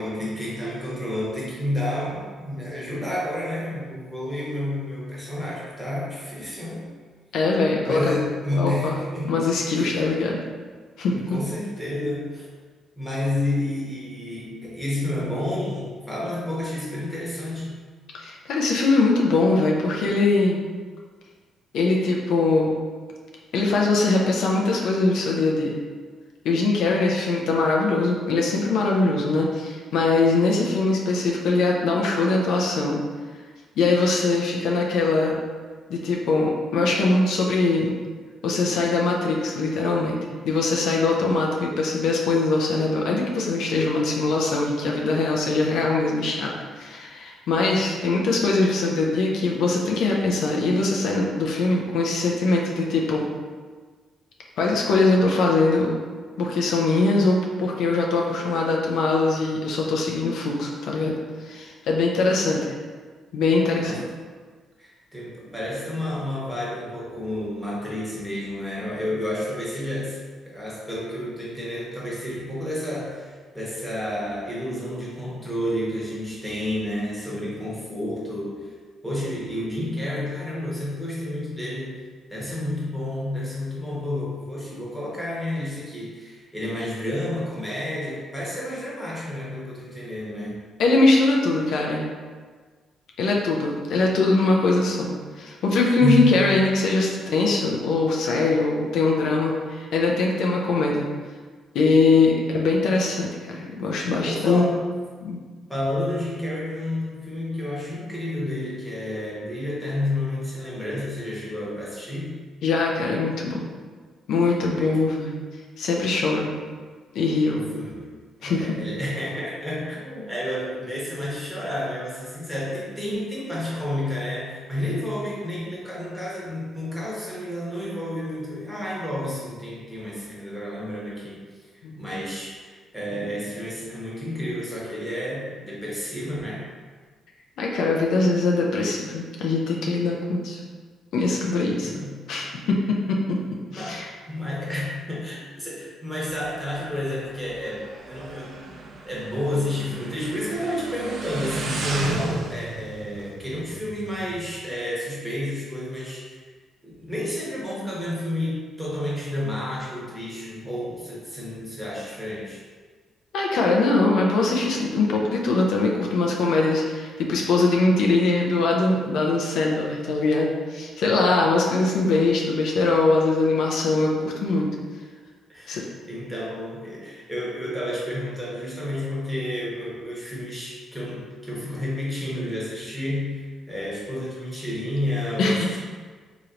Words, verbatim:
Então, tem- quem tá me controlando tem que me dar, me ajudar agora, né? Evoluir o meu, meu personagem, que tá difícil, né? É, velho, Mas, coloca, é- opa, umas skills, tá ligado? com certeza. Mas e, e- e- esse filme é bom? Fala mais um pouco, achei super interessante. Cara, esse filme é muito bom, velho, porque ele, ele, tipo, ele faz você repensar muitas coisas do seu dia a dia. E o Jim Carrey nesse filme tá maravilhoso. Ele é sempre maravilhoso, né? Mas nesse filme específico ele dá um show de atuação. E aí você fica naquela de tipo, eu acho que é muito sobre você sair da Matrix, literalmente. De você sair do automático e perceber as coisas ao seu redor. Ainda que você não esteja numa simulação e que a vida real seja real mesmo e chata. Mas tem muitas coisas do seu dia a dia que você tem que repensar. E você sai do filme com esse sentimento de tipo, quais escolhas eu tô fazendo porque são minhas ou porque eu já tô acostumada a tomá-las e eu só tô seguindo o fluxo, tá ligado? É bem interessante. Bem interessante. É, tem- parece ter uma, uma vibe um pouco Matrix mesmo, né? Eu, eu acho que talvez seja, as- pelo que eu tô entendendo, talvez seja um pouco dessa, dessa ilusão de controle que a gente tem, né? Sobre conforto. Poxa, e o Jim Carrey, caramba, eu sempre gostei muito dele. Deve ser muito bom, deve ser muito bom. Pô, vou, vou, vou colocar na minha lista aqui. Ele é mais drama, comédia, parece ser mais dramático, né? Pelo que eu tô entendendo, né? Ele mistura tudo, cara. Ele é tudo. Ele é tudo numa coisa só. Um filme que o Jim Carrey, ainda que seja tenso, ou sério, ou tem um drama, ainda tem que ter uma comédia. E é bem interessante, cara. Eu gosto Pô, bastante. fal- falando no Jim Carrey, tem um filme que eu acho incrível dele, que é Brilho Eterno de uma Mente Sem Lembrança. Você já chegou a assistir? Já, cara, é muito bom. Muito bom, velho. Sempre choro e O rio. filme. É, ele... é, nesse é mais de chorar, né? Vou ser sincero. Tem, tem, tem parte cômica, né? Mas nem envolve. Nem, no, ca- no caso, no caso, se eu não me engano, não envolve muito. Ah, envolve sim, tem, tem umas cenas, agora lembrando aqui. Mas é, esse filme é muito incrível, só que ele é depressivo, né? Ai, cara, a vida às vezes é depressiva. A gente tem que lidar com isso. E é sobre isso. Mas, mas, mas você você acha, por exemplo, que é, é, eu não, eu- é bom assistir filme triste? Por isso que eu tava te perguntando, assim, sim ou não. É, é, queria uns filmes mais é, suspensos, coisas, mas nem sempre é bom ficar vendo filme totalmente dramático ou triste. Ou você você- você acha diferente? Ai, cara, não, é bom assistir um pouco de tudo. Eu também curto umas comédias, tipo Esposa de Mentirinha do Adam, do Adam Sandler, tá ligado? Sei lá, umas coisas assim, besta, besterol, às vezes animação, eu curto muito. Se- Então, eu, eu tava te perguntando justamente porque meu- meus filmes que eu, que eu fico repetindo de assistir é Esposa de Mentirinha, eu assisti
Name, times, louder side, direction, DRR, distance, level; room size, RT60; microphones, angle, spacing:
voice 1, 0.0-6.9 7.8-9.4 9.7-10.1 11.1-12.5 13.0-17.7 63.8-64.0 64.8-78.7 79.0-82.0 82.3-90.6 95.8-96.4 104.2-104.9 105.7-112.4 114.8-115.0 117.5-118.1 118.4-131.4 132.0-136.7 141.8-142.2 143.7-148.6 149.0-156.4 156.8-162.6 175.5-185.8, left 1 dB, 5° right, -6 dB, 1.0 m, -30 dB
voice 2, 7.3-8.1 8.6-9.0 9.2-10.4 11.0-11.4 18.2-20.6 21.7-22.7 23.5-25.8 26.4-33.0 33.8-35.4 35.9-37.9 38.4-40.2 40.4-53.3 54.6-55.9 56.4-61.1 61.4-62.7 63.3-63.9 90.8-92.1 93.2-101.1 101.7-104.7 105.2-105.4 112.6-113.7 114.3-115.4 115.8-116.5 117.1-117.6 118.4-118.8 131.8-132.0 137.6-140.6 141.1-141.9 142.3-143.2 143.7-144.1 163.3-174.7 175.7-175.8 185.4-185.8, left 3 dB, 80° left, -1 dB, 0.4 m, -22 dB
Motorcycle, 146.3-154.6, right 3 dB, 60° right, 0.4 m, -35 dB
3.1 x 2.9 x 2.5 m, 1.5 s
cardioid pair, 90°, 0 cm